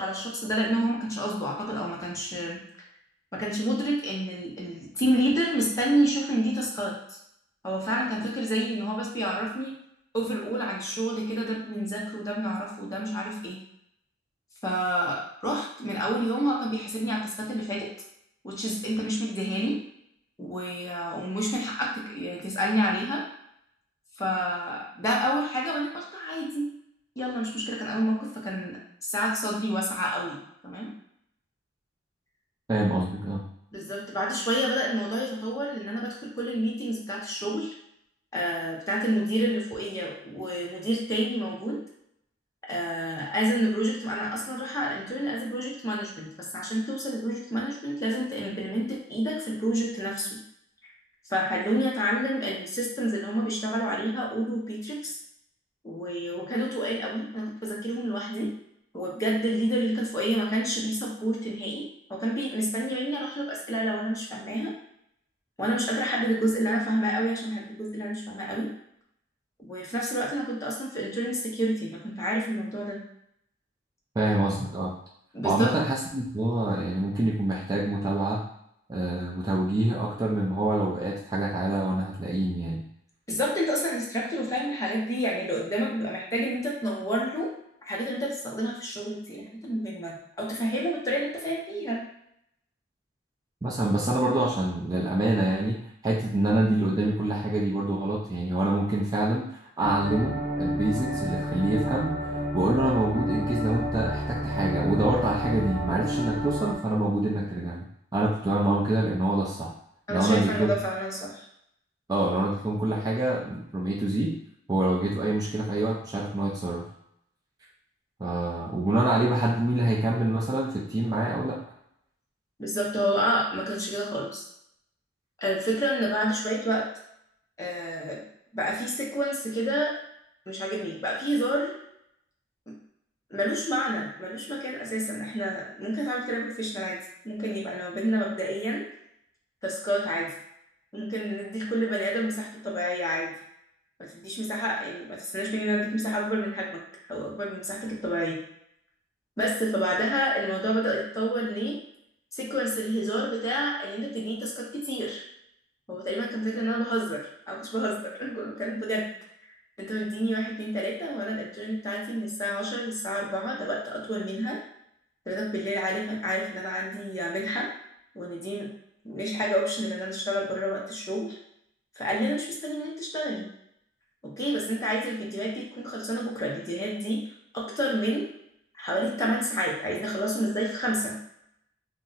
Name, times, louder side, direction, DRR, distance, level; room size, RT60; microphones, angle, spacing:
voice 1, 0.0-2.6 3.3-7.2 7.6-9.7 10.1-13.6 14.6-17.9 18.4-19.8 20.4-23.2 24.2-26.7 27.2-30.4 30.6-30.9 33.7-37.7 38.3-41.8 42.7-50.4 51.3-55.2 55.8-58.5 58.9-64.7 65.6-68.7 69.6-73.0 75.3-75.7 83.3-87.5 87.8-92.0 110.1-111.5 122.6-124.4 125.4-126.9 127.6-128.2 128.5-130.0 130.5-131.8 132.7-132.8 133.3-137.0 137.2-138.8 139.6-140.3 140.9-143.4 144.0-146.8 147.1-148.4 149.4-151.8 152.3-155.2 155.9-159.1 159.8-164.6 165.3-167.7 168.1-168.7 169.0-171.4 172.0-173.5 174.2-177.2 177.5-178.3 178.8-181.2, equal, 15° left, -2 dB, 0.6 m, -29 dB
voice 2, 32.7-33.4 74.2-74.9 75.4-78.4 78.9-82.8 93.6-107.9 108.1-109.7 110.1-110.7 112.1-114.3 114.7-116.8 118.2-121.6, right 1 dB, 20° right, -4 dB, 0.4 m, -26 dB
sound 1, 99.8-106.7, equal, 90° right, 1.0 m, -30 dB
2.7 x 2.0 x 3.8 m, 0.72 s
head